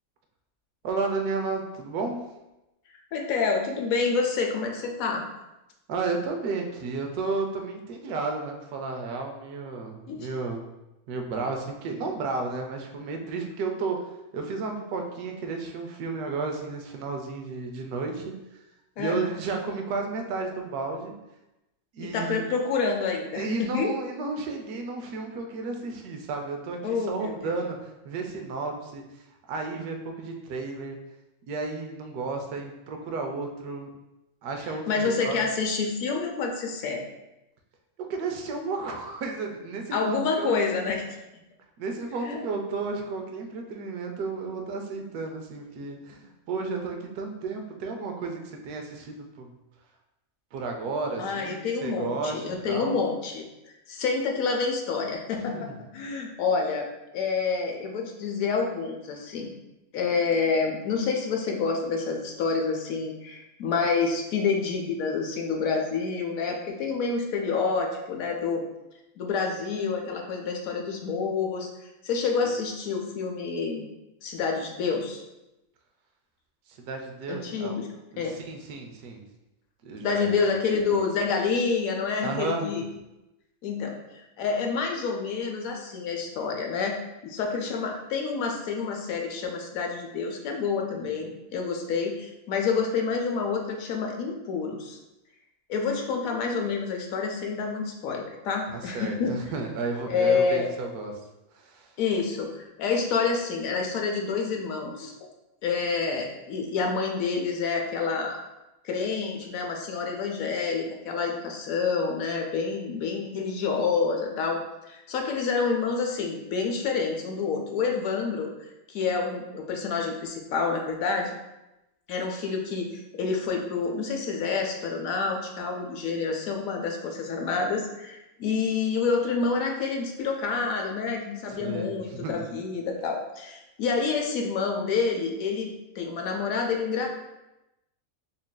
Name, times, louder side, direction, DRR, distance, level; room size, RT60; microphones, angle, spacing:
voice 1, 0.8-2.2 5.9-10.7 11.1-18.3 19.0-21.1 21.9-22.5 23.4-31.0 31.4-33.9 34.4-35.5 38.0-40.6 41.8-49.5 50.5-53.0 55.4-55.8 76.7-77.8 78.1-79.2 79.8-80.4 82.2-82.7 98.7-101.1 101.5-101.9 131.5-132.4, right 4 dB, 90° right, 3 dB, 1.1 m, -33 dB
voice 2, 3.1-5.2 10.1-10.3 19.0-19.2 22.0-23.9 26.8-27.5 34.9-37.1 39.9-41.0 42.2-42.4 51.2-59.5 59.9-68.6 69.2-71.7 72.0-73.9 74.2-75.2 77.3-77.9 78.2-78.4 80.0-82.8 83.6-84.0 84.4-87.0 87.2-95.0 95.7-99.3 100.1-100.7 102.0-105.1 105.6-108.4 108.8-114.6 114.9-118.5 118.9-121.4 122.1-137.1, left 5 dB, 70° left, 2 dB, 1.0 m, -28 dB
5.4 x 2.5 x 2.2 m, 0.95 s
omnidirectional pair, 1.6 m